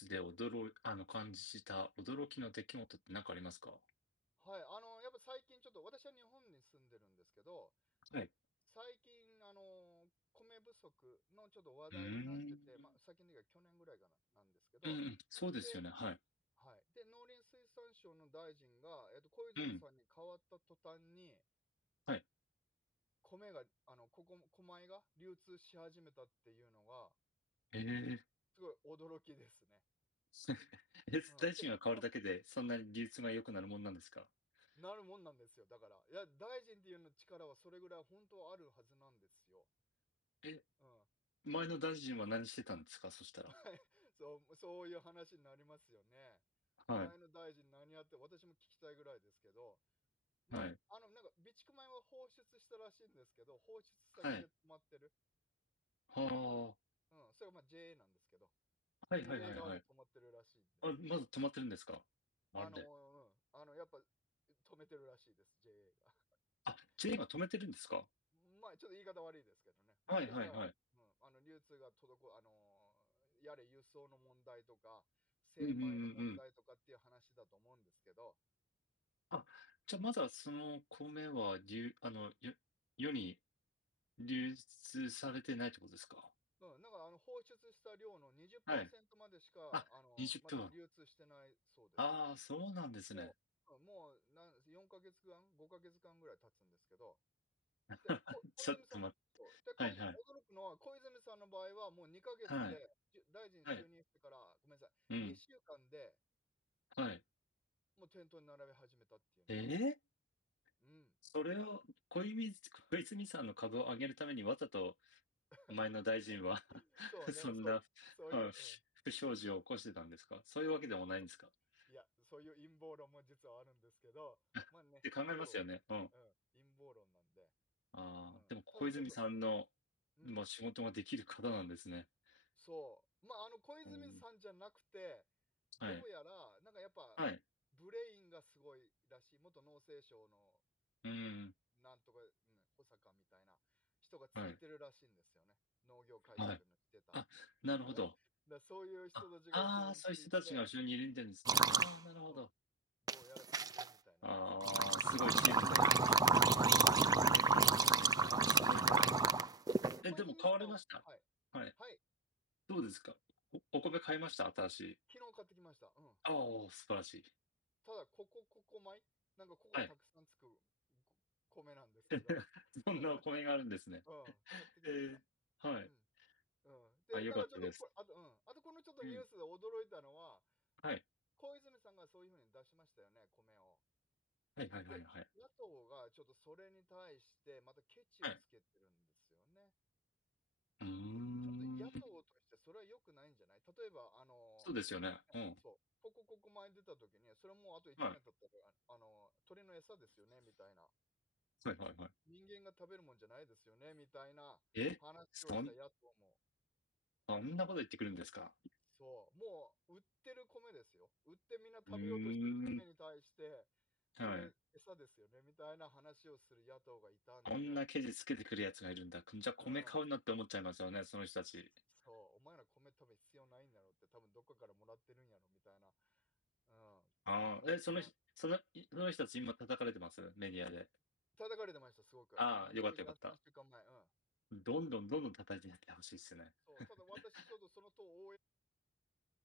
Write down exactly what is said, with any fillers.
で、おどろあの、感じた驚きの出来事ってなんかありますか？はい、あの、やっぱ最近ちょっと私は日本に住んでるんですけど、はい。最近あの、米不足のちょっと話う題になってて、ま、ーん。最近でいうか去年ぐらいかななんですけど、うんうん、そうですよでね、はい。はい。で、農林水産省の大臣が、えっと、小うん。泉さんに変わった途端にはい。米が、あの、ここも小米が流通し始めたっていうのがええ。すごい驚きですね。え、うん、大臣が変わるだけで、そんなに流通が良くなるもんなんですか？なるもんなんですよ、だから。いや、大臣っていうの力はそれぐらいほんとはあるはずなんですよ。え、うん。前の大臣は何してたんですか？そしたら。はい、そう、そういう話になりますよね。はい。前の大臣何やって私も聞きたいぐらいですけど、ま、はい。あの、なんか備蓄米は放出したらしいんですけど、放出先で止はい。まってる。はあ。うん、それは、ま、ジェーエー なんですけど、はいはいは ジェーエー 側でいはい。止まってるらしいんで。あ、まだ止まってるんですか？ああの、れ。うん、あの、やっぱ、止めてるらしいです、ジェーエー が。あ、ジェーエー が止めてるんですか？まあ、ちょっと言い方悪いですけどね。ま、はいそれは、はいはい。うん、あの、流通が滞あの、やれ輸送の問題とか、うんうんう精米のんうん。問題とかっていう話だと思うんですけど。あ、じゃ、まだその米は、りゅうあの、よ世に流通されてないってことですか？うん、なんかあの、放出した量のにじゅっパはい。ーセントまでしか、あ、あの、まだにじゅっぷん。流通してないそうです。ああ、そうなんですね。もう、うん、もう、なんよんかげつかん、ごかげつかんぐらい経つんですけど。で、こ小泉さんちょっと待ってそう、で、かんはいはい。驚くのは、小泉さんの場合はもうにかげつはい。で、じゅ大臣はい。就任してからごめんなさい、にうん。しゅうかんではい。もう店頭に並べ始めたっていうんえですよ。え？うん。それを、小いみつ小泉さんの株を上げるためにわざと、前の大臣はそうね、そう、そんな、そういう、うん、ふしうん。不祥事を起こしてたんですか？そういうわけでもないんですか？いや、そういう陰謀論も実はあるんですけど、ま、ね、って考えます要はよね。うん。うん、陰謀論なんで。ああ、うん、でも小泉ただちょっとさんの、うん。ま、仕事ができる方なんですね。そう。ま、あの、小泉うん。さんじゃなくて、どうはい。やら、なんかやっぱ、はい。ブレインがすごいらしい、元農政省のうーん。なんとか、うん、補佐官みたいな人がつはい。いてるらしいんですよね。農業改はい。革のしてたあ、なる人がね。ほど。だ、そういうあ、人たちが後ああ、ろにつそういう人たちがいて後ろにいるんでるんですね。ああ、なるほど。そう、どうやらするみたいなんですよ。ああ、すごいチームだ。え、でも買わ小泉さんれました？はい。はい。はい。どうですか？おお米買いました？新しい。昨日買ってきました。うん。ああ、おお、素晴らしい。ただ、ここここ米、なんかここはい。たくさんつく、こ米なんですけど。そんなお米があるんですね。うん、買ってきました。ええ、はい。うん。うん。あ、で、良ただちょっと、かったです。こあとうん、あとこのちょっとうん。ニュースで驚いたのは、はい。小泉さんがそういう風に出しましたよね、米を。はいはいはで、いはい。野党がちょっとそれに対して、またケチはい。をつけてるんですよね。うーで、ちょっと野ん。党としてそれは良くないんじゃない？例えばあの、そうですよね。ね、うん。そう、ここここ米出た時に、それもうあといちはい。ねん経ったら、ああの、鳥の餌ですよねみたいな。はいはいはい。人間が食べるもんじゃないですよねみたいなえ？話をそんした野党もそんなこと言ってくるんですか？そう、もう売ってる米ですよ。売ってみんなう食べようとしてるーん。米に対して、それはい。餌ですよねみたいな話をする野党がいたんで。こんなケチつけてくる奴がいるんだ。くんじゃ米うん。買うなって思っちゃいますよね、その人たち。そう、お前ら米食べ必要ないんだろって、多分どっかからもらってるんやろみたいな。うん。ああ、え、そのひそのいその人たち今叩かれてます？メディアで。叩かれてました、すごく。ああ、良かっいちしゅうかん、さんした良かった。ゅうかんまえ、うん。どんどんどんどん叩いてやって欲しいっすね。そう、ただ私ちょっとその党応援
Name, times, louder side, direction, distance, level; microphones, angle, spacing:
voice 1, 0.0-3.8 8.1-8.3 11.9-12.9 14.8-16.1 19.6-19.8 22.1-22.2 27.7-28.2 30.3-34.3 40.4-40.6 41.4-43.5 46.9-47.1 50.5-50.7 54.2-54.4 56.1-56.7 59.1-59.8 60.8-62.0 62.5-62.7 66.6-68.0 70.1-70.7 75.6-76.4 79.3-82.5 83.0-83.4 84.2-86.3 88.7-88.9 89.7-89.8 90.2-90.7 92.0-93.3 97.9-99.1 99.8-100.1 102.5-102.7 103.7-103.8 105.1-105.3 106.9-107.2 109.5-110.0 111.3-111.8 112.1-114.9 115.7-116.6 117.0-117.8 118.3-118.8 119.0-121.4 124.5-124.6 125.0-126.1 127.9-129.7 130.2-132.0 133.9-134.1 135.8-136.0 137.2-137.4 141.0-141.5 144.3-144.5 146.4-146.6 147.1-148.1 149.1-149.2 149.5-152.5 154.2-156.2 156.4-159.2 160.0-161.0 161.5-161.7 162.7-163.2 163.7-164.9 166.2-167.2 169.7-169.9 172.1-174.0 174.5-175.2 175.6-175.9 177.1-177.7 179.0-179.2 180.8-181.0 184.6-185.2 188.2-188.4 190.8-191.9 194.6-195.6 198.0-198.1 201.6-202.1 204.7-205.0 205.5-205.7 207.3-208.5 211.9-212.8 214.2-214.5 217.4-221.7 227.3-228.1 228.4-230.9 232.4-233.3 234.5-236.5 236.8-236.9, left 2 dB, 90° left, 3.2 m, -42 dB
voice 2, 4.4-7.7 8.7-12.4 12.7-15.0 15.6-15.8 16.6-21.4 23.2-27.1 28.5-29.8 31.3-31.5 31.9-32.0 34.7-39.6 40.8-41.0 43.5-46.4 46.9-49.8 50.5-55.1 57.1-58.5 59.2-60.8 62.5-64.0 64.6-66.1 68.4-70.6 70.9-75.0 75.4-78.3 86.6-92.0 93.1-93.3 93.7-97.2 98.0-99.1 99.4-104.9 105.2-106.2 108.0-109.5 110.8-111.2 115.5-115.8 116.7-117.8 118.2-118.8 121.9-124.4 124.7-125.8 126.1-127.5 128.2-129.2 130.2-130.4 132.6-135.2 135.8-137.2 137.8-140.6 141.7-143.6 144.1-145.5 145.8-147.2 147.9-148.0 148.5-150.7 151.1-151.3 152.3-152.5 153.0-154.3 156.3-156.5 159.6-160.8 161.0-161.2 161.8-162.0 165.1-166.2 167.8-169.0 169.4-170.6 170.9-171.2 171.5-172.4 173.0-173.1 174.1-175.0 175.8-176.0 176.6-180.4 181.4-183.8 184.9-185.0 185.3-189.7 191.4-192.2 192.5-194.7 195.3-195.4 195.6-195.8 196.0-198.2 198.5-200.9 202.3-204.6 205.0-206.4 207.4-207.6 208.9-213.7 214.2-217.8 219.6-220.0 221.9-225.9 226.7-227.1 227.4-228.1 231.4-234.1 236.7-238.4, equal, 10° left, 5.0 m, -59 dB
sound 1, 151.5-151.9 153.1-153.8 154.6-160.0, right 4 dB, 20° right, 0.7 m, -31 dB
head